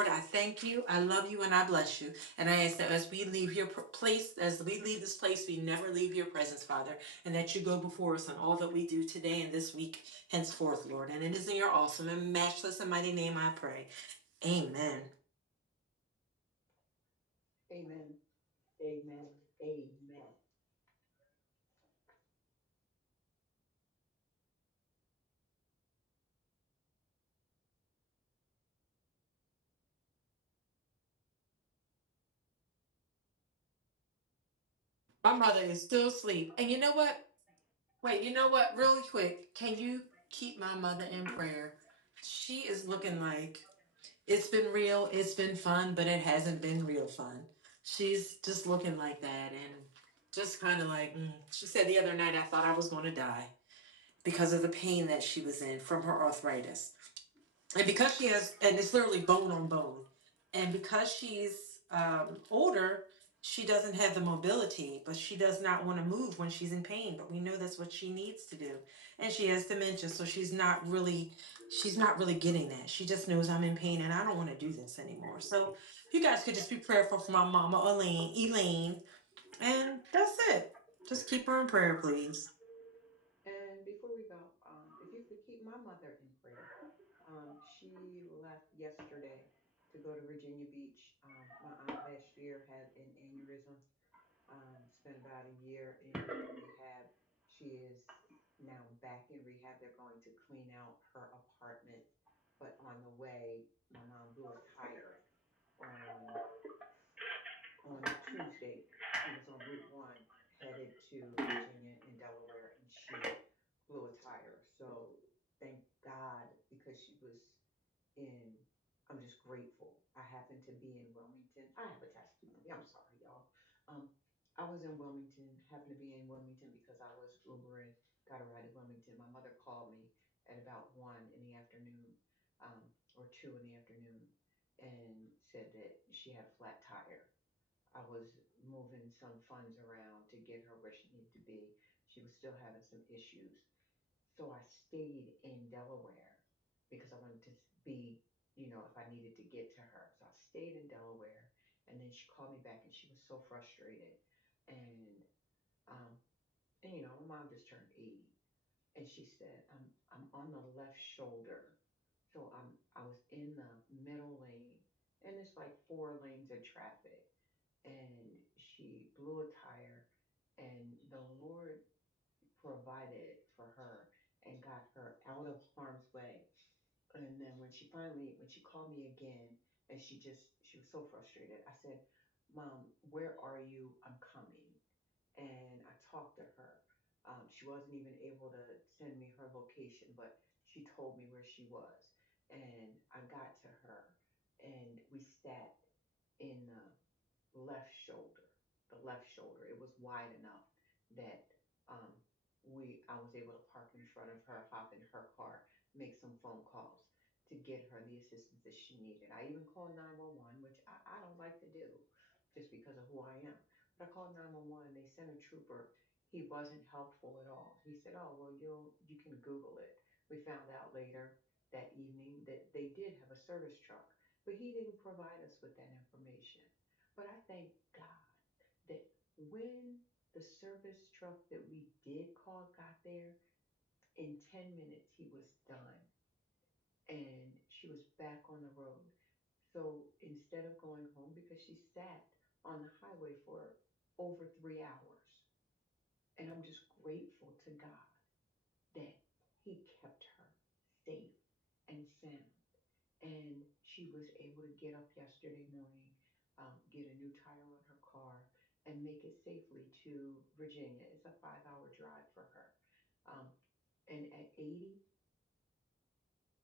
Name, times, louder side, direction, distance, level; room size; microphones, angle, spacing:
voice 1, 0.0-14.2 14.4-15.1 35.2-37.2 38.0-40.1 40.3-41.7 42.2-43.6 44.3-47.4 47.8-49.9 50.3-53.5 53.7-53.8 54.2-57.1 57.7-60.0 60.5-61.6 61.9-63.0 63.4-79.2 79.6-80.6 81.1-82.5, right 4 dB, 90° right, 0.5 m, -33 dB
voice 2, 17.7-18.2 18.8-20.3 83.4-86.7 87.2-89.4 89.9-93.8 94.5-97.1 97.5-98.0 98.6-101.3 101.6-102.0 102.6-103.6 103.9-105.1 105.8-106.4 107.8-108.8 109.2-110.2 110.5-113.3 113.9-115.2 115.6-117.5 118.2-118.6 119.1-124.1 124.5-127.9 128.3-130.1 130.5-132.1 132.6-132.9 133.1-134.3 134.8-137.2 137.9-143.6 144.4-146.4 146.9-147.5 147.8-148.2 148.6-154.1 154.7-155.2 155.9-156.2 156.8-158.3 158.9-161.7 162.3-164.8 165.2-167.2 167.8-170.0 170.6-171.8 172.6-176.7 177.1-179.5 179.9-182.2 182.5-184.8 185.3-186.8 187.2-190.3 190.7-192.0 192.5-194.1 194.6-195.7 196.4-196.9 197.5-198.3 198.9-200.6 201.1-201.4 201.9-202.2 202.6-207.0 207.5-215.8 216.3-219.9 220.3-221.3 221.7-224.0 224.5-226.5 227.2-227.7 227.9-228.2 228.9-229.0 229.4-230.0 230.3-233.3 234.2-236.0 237.1-239.1 239.7-242.2 242.6-243.7 244.2-245.4 246.4-248.1 248.9-249.1 249.6-250.5 251.1-251.3 251.9-252.5 253.2-256.1 256.6-261.2 261.4-263.5 264.1-265.0, equal, 15° left, 1.2 m, -54 dB
voice 3, 41.1-41.4 43.0-43.1 43.6-43.7 71.6-72.1 75.2-75.5 76.1-76.2 79.3-79.9 81.0-81.3 82.6-83.2 84.9-85.1 86.5-86.9 87.6-87.7 91.3-92.1 94.1-94.2 96.1-96.7 104.4-104.5 105.8-106.7 107.2-107.8 108.0-108.4 109.0-109.8 111.4-111.6 113.1-113.4, right 1 dB, 5° right, 0.9 m, -46 dB
4.2 x 2.4 x 3.0 m
head